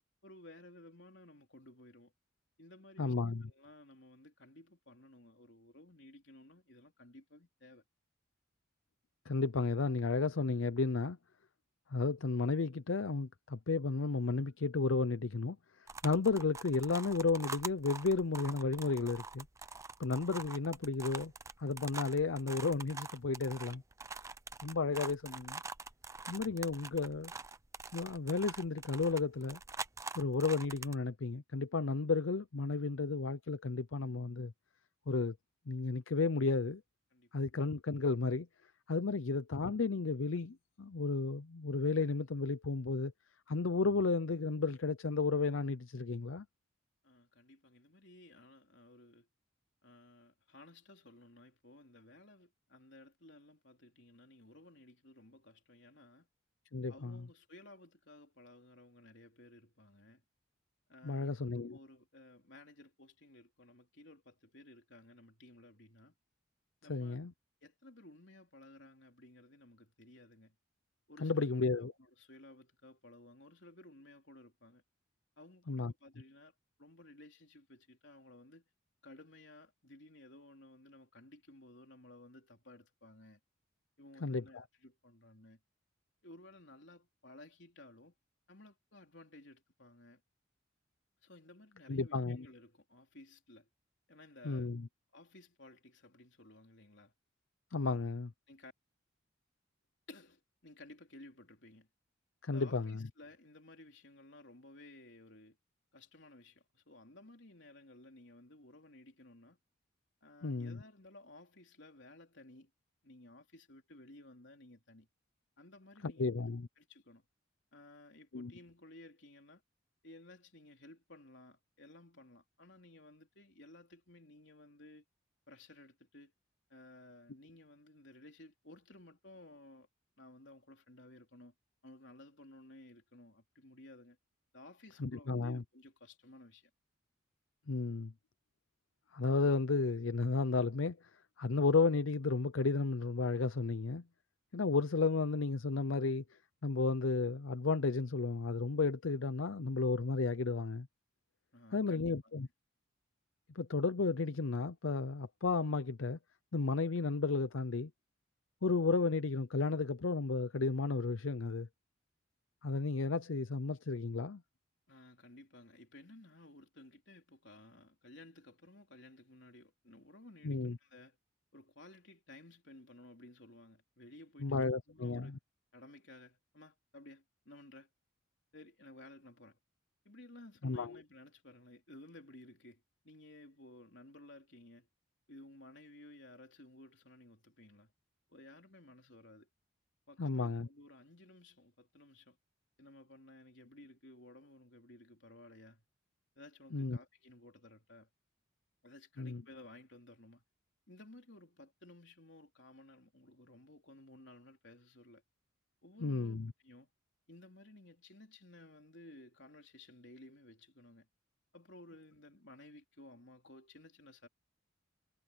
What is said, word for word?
ஒரு வேற விதமான நம்ம கொண்டு போயிருவோம். இந்த மாரி ஆமாங்க. விஷயங்கள்லாம் நம்ம வந்து கண்டிப்பா பண்ணணுங்க. ஒரு உறவு நீடிக்கணும்னா, இதெல்லாம் கண்டிப்பாவே தேவ. கண்டிப்பாங்க. இதான் நீங்க அழகா சொன்னீங்க. எப்படின்னா, அதாவது தன் மனைவி கிட்ட அவங்க தப்பே பண்ணாலும் நம்ம மன்னிப்பு கேட்டு உறவ நீட்டிக்கணும். நண்பர்களுக்கு எல்லாமே உறவ நீட்டிக்க வெவ்வேறு முறையான வழிமுறைகள் இருக்கு. இப்ப நண்பர்களுக்கு என்ன பிடிக்குதோ, அத பண்ணாலே அந்த உறவ நீட்டிட்டு போயிட்டே இருக்கலாம். ரொம்ப அழகாவே சொன்னீங்க. இது மாரிங்க உங்க அ வேலை செஞ்சிருக்க அலுவலகத்தில ஒரு உறவ நீடிக்கணும்னு நெனைப்பீங்க. கண்டிப்பா நண்பர்கள், மனைவின்றது வாழ்க்கையில கண்டிப்பா நம்ம வந்து ஒரு நீங்க நிக்கவே முடியாது. அது கண்டிப்பா. கண் கண்கள் மாரி. அது மாரி இத தாண்டி நீங்க வெளி ஒரு ஒரு வேலை நிமித்தம் வெளிய போம்போது, அந்த உறவுல இருந்து நண்பர்கள் கிடைச்ச அந்த உறவ எல்லாம் நீட்டிச்சிருக்கீங்களா? ஆ கண்டிப்பாங்க. இந்த மாரி ஆ அ ஒரு ஆ ஹானஸ்ட்டா சொல்லணும்னா, இப்போ இந்த வேல அந்த இடத்துலலாம் பார்த்துக்கிட்டீங்கன்னா, நீங்க உறவ நீடிக்கிறது ரொம்ப கஷ்டம். ஏன்னா, கண்டிப்பா. அவங்கவங்க சுயலாபத்துக்காக பழகுறவங்க நெறைய பேர் இருப்பாங்க. ஆ ரொம்ப அழகா இப்போ சொன்னீங்க. நம்ம ஒரு அ மேனேஜர் போஸ்டிங்ல இருக்கோம். நமக்கு கீழ ஒரு பத்து பேர் இருக்காங்க நம்ம டீம்ல அப்டின்னா, நம்ம சரிங்க. எத்தன பேர் உண்மையா பழகுறாங்க அப்படிங்கிறதே நமக்கு தெரியாதுங்க. ஒரு சில கண்டுபிடிக்க பேர் முடியாது. அவங்களோட சுயலாபத்துக்காக பழகுவாங்க. ஒரு சில பேர் உண்மையா கூட இருப்பாங்க. அவங்க கூட ஆமா. இப்ப பார்த்துக்கிட்டீங்கன்னா, ரொம்ப ரிலேஷன்ஷிப் வச்சுக்கிட்டு அவங்கள வந்து கடுமையா திடீர்னு ஏதோ ஒண்ணு வந்து நம்ம கண்டிக்கும்போதோ, நம்மள வந்து தப்பா எடுத்துப்பாங்க. இவன் வந்து என்ன கண்டிப்பா. ஆட்டிட்யூட் பண்றான்னு. ஒருவேள நல்லா பழகிட்டாலும், நம்மளுக்கு அட்வான்டேஜ் எடுத்துப்பாங்க. ஸோ இந்த மாரி நெறைய கண்டிப்பாங்க. விஷயங்கள் இருக்கும் ஆஃபீஸ்ல. ஏன்னா இந்த ம். ஆஃபீஸ் பாலிடிக்ஸ் அப்படின்னு சொல்லுவாங்க இல்லைங்களா? ஆமாங்க. நீங்க க நீங்க கண்டிப்பா கேள்விப்பட்டிருப்பீங்க. இந்த கண்டிப்பாங்க. ஆஃபீஸ்ல இந்த மாரி விஷயங்கள்லாம் ரொம்பவே ஒரு கஷ்டமான விஷயம். ஸோ அந்த மாரி நேரங்கள்ல நீங்க வந்து உறவ நீடிக்கணும்னா, அ ம். எதா இருந்தாலும் ஆஃபீஸ்ல வேல தனி. நீங்க ஆஃபீஸ விட்டு வெளிய வந்தா நீங்க தனி. அந்த மாரி நீங்க வந்து கண்டிப்பாங்க. பிரிச்சுக்கணும். அ இப்போ ம். டீமுக்குள்ளேயே இருக்கீங்கன்னா, எதனாச்சும் நீங்க ஹெல்ப் பண்ணலாம், எல்லாம் பண்ணலாம். ஆனா நீங்க வந்துட்டு எல்லாத்துக்குமே நீங்க வந்து ப்ரெஷர் எடுத்துட்டு, அ நீங்க வந்து இந்த ரிலேஷன் ஒருத்தர் மட்டும் நான் வந்து அவங்க கூட ஃப்ரெண்டாவே இருக்கணும். அவனுக்கு நல்லது பண்ணணும்னே இருக்கணும். அப்படி முடியாதுங்க. இந்த ஆஃபீஸ்க்குள்ள வந்து கண்டிப்பாங்க. இது கொஞ்சம் கஷ்டமான விஷயம். ம். அதாவது வந்து என்னதான் இருந்தாலுமே, அந்த உறவ நீட்டிக்கிறது ரொம்ப கடினம்னு ரொம்ப அழகா சொன்னீங்க. ஏன்னா ஒரு சிலவங்க வந்து நீங்க சொன்ன மாரி, நம்ப வந்து அட்வான்டேஜ்ன்னு சொல்லுவாங்க. அது ரொம்ப எடுத்துக்கிட்டோம்னா, நம்மள ஒரு மாரி ஆக்கிடுவாங்க. ஆ அதே மாரிங்க இப்ப கண்டிப்பாங்க. இப்ப தொடர்பு நீடிக்கணும்னா, இப்ப அப்பா, அம்மா கிட்ட இந்த மனைவி, நண்பர்கள தாண்டி ஒரு உறவ நீட்டிக்கணும். கல்யாணத்துக்கு அப்புறம் ரொம்ப கடினமான ஒரு விஷயங்க அது. அத நீங்க ஏதாச்சும் சம்மதிச்சிருக்கீங்களா? ஆ கண்டிப்பாங்க. இப்ப என்னன்னா, ஒருத்தவங்ககிட்ட இப்போ க கல்யாணத்துக்கு அப்புறமோ, கல்யாணத்துக்கு முன்னாடியோ, இந்த உறவு ம். நீடிக்கணும்னா, இந்த ஒரு குவாலிட்டி டைம் ஸ்பெண்ட் பண்ணணும் அப்படின்னு சொல்லுவாங்க. வெளிய ரொம்ப போயிட்டு அழகா சும்மா சொன்னீங்க. ஒரு கடமைக்காக, "அம்மா சாப்பிட்டியா? என்ன பண்ற? சரி எனக்கு வேலை இருக்கு நான் போறேன்." இப்படியெல்லாம் ஆமாங்க. சொன்னீங்கன்னா, இப்ப நெனச்சு பாருங்களேன். இது வந்து எப்படி இருக்கு? நீங்க இப்போ நண்பர்களா இருக்கீங்க. இது உங்க மனைவியோ யாராச்சும் உங்ககிட்ட சொன்னா நீங்க ஒத்துப்பீங்களா? யாருமே மனசு வராது. பக்கத்துல ஆமாங்க. உட்காந்து ஒரு ஐந்து நிமிஷம், பத்து நிமிஷம், "என்னம்மா பண்ண? இன்னைக்கு எப்படி இருக்கு? உடம்பு உனக்கு எப்படி இருக்கு? பரவால்லையா? ஏதாச்சும் உனக்கு ம். காஃபி கீன்னு போட்டு தரட்டா? ஏதாச்சும் கடைக்கு ம். போய் ஏதாவது வாங்கிட்டு வந்து தரணுமா?" இந்த மாரி ஒரு பத்து நிமிஷமோ, ஒரு கால் மணி நேரமோ உங்களுக்கு ரொம்ப உட்காந்து மூணு, நாலு மணி நேரம் பேச சொல்லல. ஒவ்வொரு ம். உறவுகிட்டயும் இந்த மாரி நீங்க சின்ன சின்ன வந்து கான்வர்சேஷன் டெய்லியுமே வச்சுக்கணுங்க. அப்புறம் ஒரு இந்த மனைவிக்கோ, அம்மாக்கோ சின்ன சின்ன ச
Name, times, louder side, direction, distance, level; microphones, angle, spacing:
voice 1, 0.2-2.1 2.6-3.1 3.5-7.8 37.1-37.5 39.1-39.3 47.0-49.3 49.8-56.3 56.9-60.2 60.9-66.1 66.8-67.2 67.6-70.5 71.1-74.8 75.4-76.5 76.8-78.7 79.0-83.4 84.0-85.6 86.2-88.1 88.5-90.2 91.2-93.7 94.1-94.7 95.1-97.1 97.8-98.0 98.5-98.7 100.1-101.9 102.5-105.6 105.9-109.6 110.2-112.7 113.0-115.1 115.6-116.5 116.8-117.3 117.7-119.6 120.0-125.0 125.5-126.3 126.7-129.9 130.2-131.5 131.8-134.2 134.5-136.7 151.5-152.3 164.9-171.2 171.5-174.6 174.9-175.3 175.7-177.9 178.5-179.6 180.0-184.9 185.3-187.9 188.3-189.5 190.1-192.4 192.8-195.8 196.4-198.1 198.8-200.4 200.9-205.2 205.8-206.9 207.3-211.1 211.5-214.3, left 2 dB, 65° left, 4.0 m, -57 dB
voice 2, 3.0-3.4 9.3-11.2 11.9-15.6 16.0-19.5 20.0-21.3 21.6-23.8 24.6-25.6 26.3-27.3 27.9-29.6 30.1-34.5 35.1-35.4 35.7-36.8 37.3-38.5 38.9-43.1 43.5-46.5 56.7-57.3 61.0-61.8 66.9-67.3 71.2-71.9 75.7-75.9 84.2-84.6 91.9-92.5 94.4-94.9 97.7-98.3 102.4-103.1 110.4-110.8 116.0-116.7 118.3-118.5 135.0-135.6 137.7-138.1 139.1-141.0 141.4-144.0 144.5-146.2 146.6-150.9 151.7-152.5 153.5-156.2 156.5-157.9 158.6-161.7 162.6-164.4 170.4-170.8 174.4-175.3 180.6-181.0 190.2-190.7 196.7-197.0 199.2-199.4 206.0-206.5, left 4 dB, 85° left, 0.6 m, -33 dB
sound 1, 15.9-30.9, right 4 dB, 15° right, 0.6 m, -45 dB
head